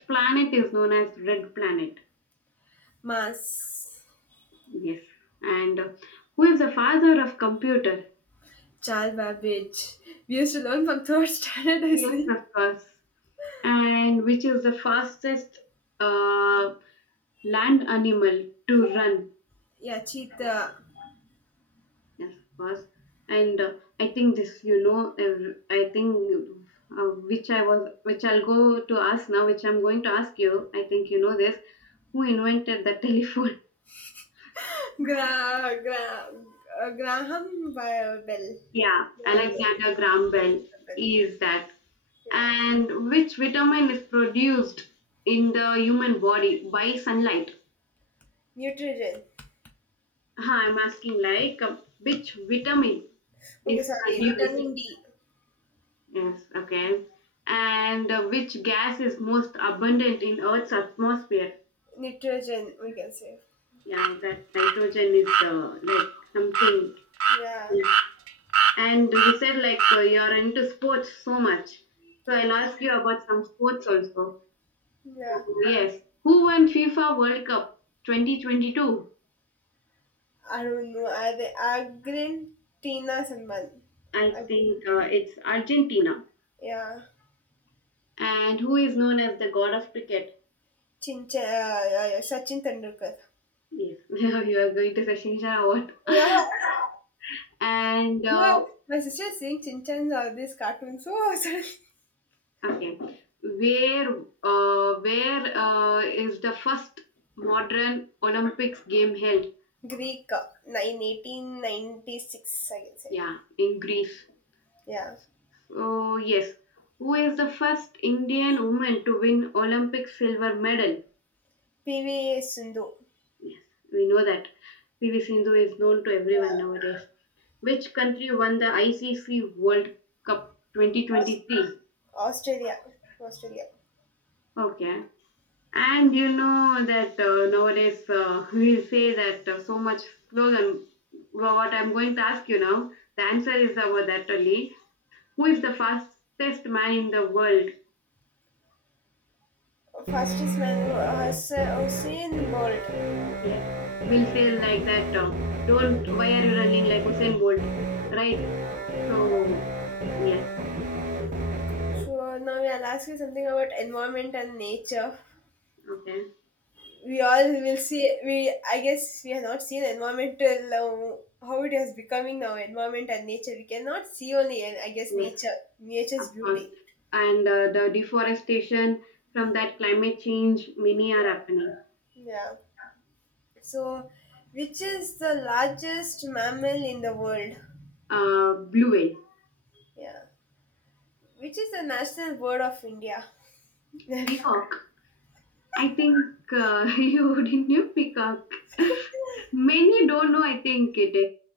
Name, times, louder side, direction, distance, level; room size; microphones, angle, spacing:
voice 1, 0.0-1.9 4.7-5.0 5.4-8.0 11.9-12.8 13.6-15.4 16.0-16.7 17.4-19.2 21.0-21.1 22.2-22.3 22.6-22.8 23.3-26.6 26.9-31.6 32.1-33.5 34.4-34.5 35.0-35.1 38.7-40.6 41.0-41.6 42.3-44.7 45.3-47.5 50.4-53.0 53.7-54.6 56.1-57.0 57.5-61.5 63.9-66.9 67.7-68.1 68.8-71.8 72.3-74.3 75.3-76.0 76.2-77.7 78.0-79.0 84.1-86.2 88.2-90.2 93.7-96.9 97.2-98.6 102.6-103.1 103.4-106.9 107.4-109.5 113.1-114.2 115.7-116.5 117.0-121.0 123.4-123.5 123.9-124.7 125.0-127.0 127.6-129.9 130.3-130.4 130.7-131.7 134.6-135.0 135.7-140.8 141.1-142.9 143.2-144.7 145.4-146.0 146.4-147.7 153.4-153.7 154.1-155.4 155.7-157.7 158.1-158.4 159.1-159.6 160.2-160.4 165.9-166.3 175.1-175.3 176.4-176.6 177.1-179.0 179.3-181.8 182.8-182.9 188.1-189.2 194.3-194.6 195.8-199.0 199.5-201.2, left 2 dB, 55° left, 0.7 m, -24 dB
voice 2, 3.0-3.6 8.4-12.3 13.4-13.7 19.8-20.7 33.9-34.2 34.5-38.6 39.2-39.6 40.3-40.4 40.9-41.0 42.3-42.5 48.6-49.2 53.4-54.9 61.9-63.4 67.3-67.8 72.4-72.5 75.0-75.4 80.4-82.5 82.8-83.7 84.3-84.7 86.6-87.1 91.0-93.1 96.1-96.8 98.3-98.6 98.9-101.8 109.8-113.2 114.9-115.2 118.5-118.6 121.9-122.9 126.3-126.6 131.1-131.3 132.1-132.8 133.2-133.7 149.9-152.8 159.2-159.4 161.9-165.2 166.8-176.6 181.2-181.4 182.2-182.6 183.7-184.1 184.5-187.7 189.8-190.3 191.4-193.3 194.1-194.4 195.7-195.8 196.6-196.7 198.8-199.5, left 2 dB, 10° left, 0.8 m, -29 dB
sound 1, 63.9-64.1 64.6-64.8 65.3-65.5 65.9-66.1 66.5-66.8 67.2-67.4 67.8-68.3 68.5-68.8 69.1-69.4 69.8-70.0, right 8 dB, 70° right, 0.4 m, -21 dB
sound 2, 150.1-162.1, right 2 dB, 35° right, 1.0 m, -30 dB
6.4 x 3.1 x 2.4 m
head